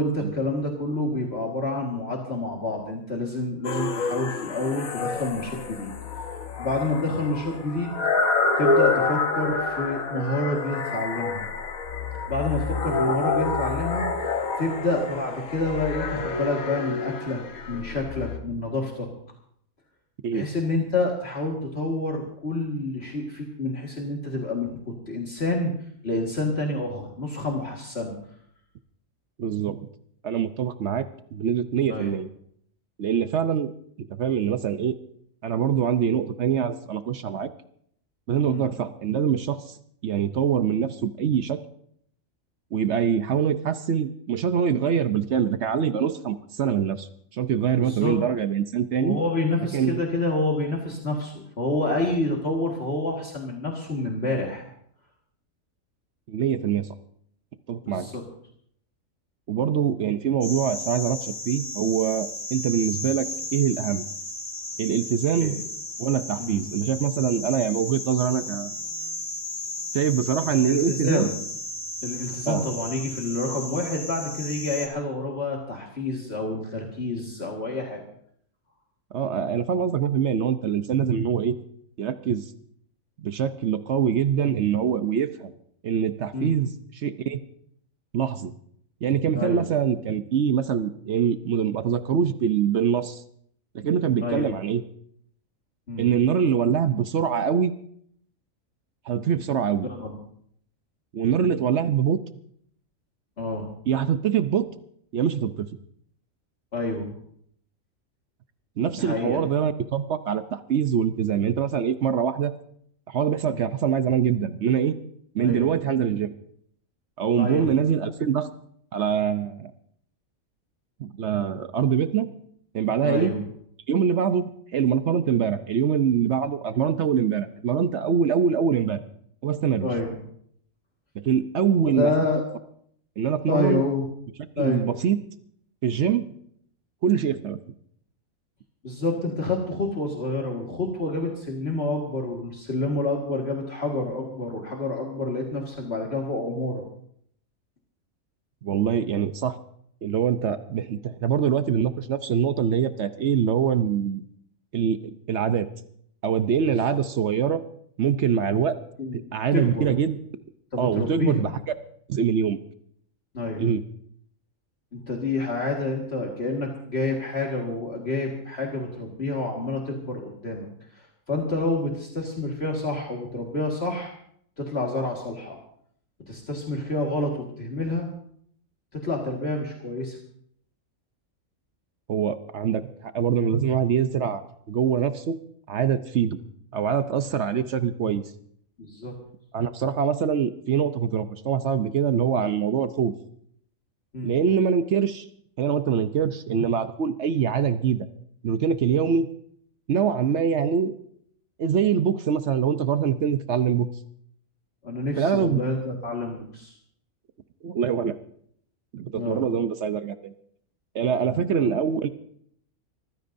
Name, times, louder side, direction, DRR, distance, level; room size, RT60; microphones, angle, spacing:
voice 1, 0.0-5.9 6.6-7.9 8.6-11.4 12.3-17.4 17.7-19.1 20.3-25.7 26.0-28.1 31.9-32.1 38.5-38.7 47.7-48.2 49.0-54.6 57.8-58.2 65.4-65.6 66.4-66.6 70.5-71.4 72.0-78.0 86.3-86.5 89.3-89.6 94.2-94.5 95.9-96.1 99.9-100.2 103.4-103.7 106.7-107.1 109.0-109.4 113.5-113.6 115.4-115.7 117.4-117.7 123.0-123.4 129.8-130.2 131.8-132.4 133.5-134.1 134.6-134.8 138.8-146.8 156.7-157.0 159.0-159.2 159.5-159.9 160.7-161.5 163.3-163.7 164.9-170.7 170.9-174.1 174.6-175.6 176.3-178.1 178.9-180.2 187.5-187.6 188.8-189.2 194.1-194.4 204.8-206.7 209.1-209.4 211.2-211.7, left 2 dB, 50° left, -1 dB, 2.0 m, -28 dB
sound 1, 3.6-18.4, left 4 dB, 85° left, 1.6 m, -28 dB
voice 2, 29.4-29.8 30.2-32.3 33.0-33.7 34.1-34.9 35.4-37.5 38.3-39.8 40.0-41.6 42.7-49.2 49.7-50.0 56.3-56.9 57.7-58.1 59.5-64.0 64.8-65.6 66.0-68.7 69.9-71.2 72.5-72.7 79.1-81.6 82.0-82.4 83.2-85.5 85.8-87.4 88.1-88.5 89.0-93.2 93.7-94.8 96.0-97.7 99.1-99.9 101.1-102.2 103.9-104.7 105.1-105.7 108.8-112.5 113.1-115.0 115.3-116.3 117.2-118.5 118.9-119.7 121.0-122.3 122.7-123.5 123.9-129.0 129.4-129.9 131.1-132.3 133.2-133.8 134.6-135.2 135.8-136.3 137.0-137.6 148.6-149.6 150.0-154.2 154.7-155.7 156.2-157.6 158.0-158.8 159.1-160.2 160.8-161.5 162.1-162.6 163.6-163.8 182.1-185.3 185.7-186.4 186.7-188.2 189.5-193.1 194.2-195.2 195.6-198.1 198.4-199.3 199.9-200.9 201.6-203.9 205.2-205.6 207.6-208.2 208.9-210.3 210.9-212.1, right 8 dB, 60° right, 11 dB, 0.9 m, -24 dB
sound 2, 60.4-74.9, left 2 dB, 15° left, 1.5 m, -35 dB
24.5 x 15.5 x 2.6 m, 0.65 s
omnidirectional pair, 1.4 m